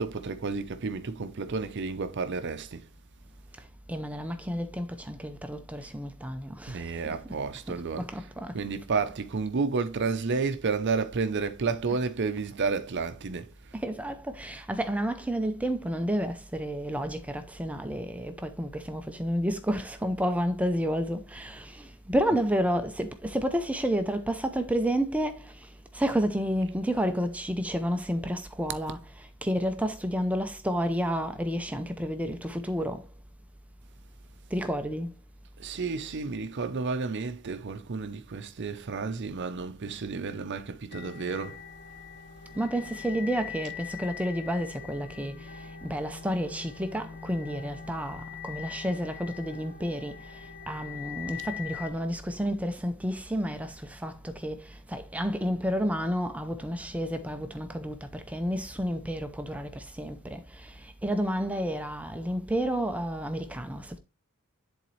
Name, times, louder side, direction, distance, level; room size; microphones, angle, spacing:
voice 1, 0.0-2.8 6.7-8.1 8.5-13.5 35.6-41.6, right 4 dB, 55° right, 0.6 m, -31 dB
voice 2, 3.9-6.9 8.0-8.5 13.7-25.5 25.9-29.0 29.4-33.0 34.5-35.1 42.6-45.3 45.8-50.2 50.7-64.0, equal, 5° right, 0.5 m, -30 dB
sound 1, 40.9-51.9, left 8 dB, 45° left, 0.8 m, -42 dB
10.5 x 4.0 x 3.1 m
head